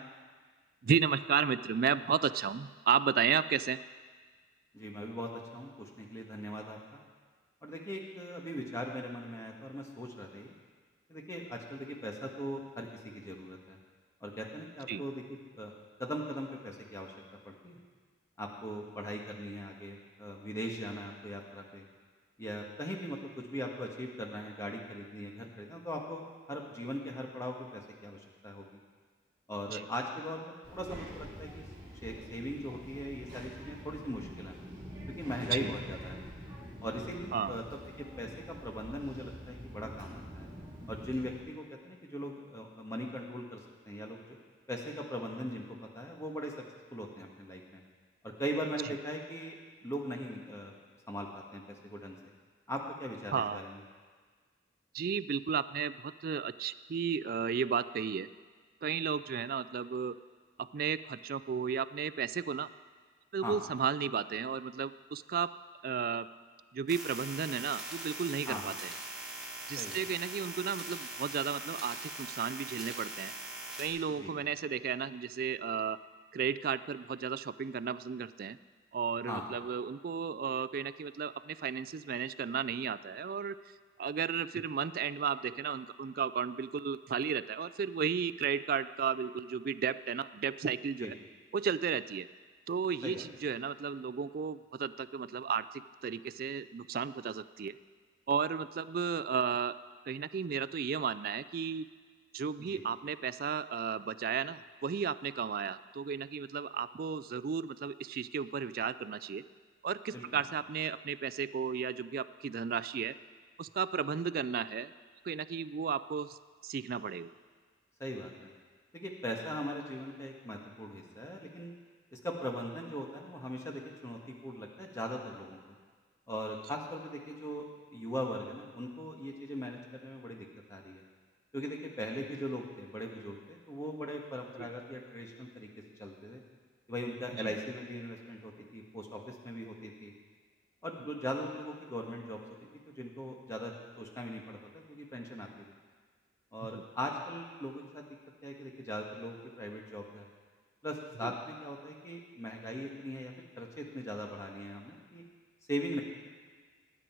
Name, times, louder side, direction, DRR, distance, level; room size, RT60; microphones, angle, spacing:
voice 1, 0.8-3.8 14.9-15.0 29.7-29.8 35.5-35.7 37.3-37.6 53.3-53.6 54.9-58.3 58.8-60.2 60.6-62.7 63.3-65.5 65.8-66.3 66.7-68.9 69.7-73.3 73.8-76.0 76.3-78.6 78.9-83.6 84.0-91.1 91.5-92.3 92.7-97.8 98.3-99.8 100.1-101.9 102.3-109.4 109.8-113.1 113.6-114.9 115.2-116.4 116.6-117.3 134.6-134.7 137.3-137.5 146.6-146.8 151.2-151.3, right 7 dB, 50° right, 16 dB, 0.3 m, -33 dB
voice 2, 4.7-7.0 7.6-10.5 11.1-13.8 14.2-15.7 16.0-17.1 17.4-17.8 18.4-21.8 22.4-28.8 29.5-31.6 32.0-34.6 35.2-36.2 36.8-40.5 40.9-44.4 44.7-45.7 45.9-46.5 46.9-47.8 48.2-49.6 49.8-50.7 51.1-52.2 52.7-53.8 63.4-63.6 68.5-68.7 69.8-70.0 74.2-74.3 79.3-79.5 91.0-91.1 93.0-93.3 102.7-102.8 110.1-110.4 118.0-118.5 118.9-121.7 122.1-125.6 126.3-127.6 127.9-131.0 131.5-135.7 136.0-136.4 136.9-140.1 140.8-142.4 142.9-145.6 146.5-148.0 148.4-150.3 150.8-155.2 155.7-156.0, equal, 15° left, 0 dB, 1.5 m, -40 dB
Child speech kid speaking, 30.6-41.4, equal, 25° right, 3.9 m, -46 dB
sound 1, 66.9-73.9, right 2 dB, 5° right, 2.2 m, -42 dB
18.5 x 9.4 x 4.6 m, 1.5 s
head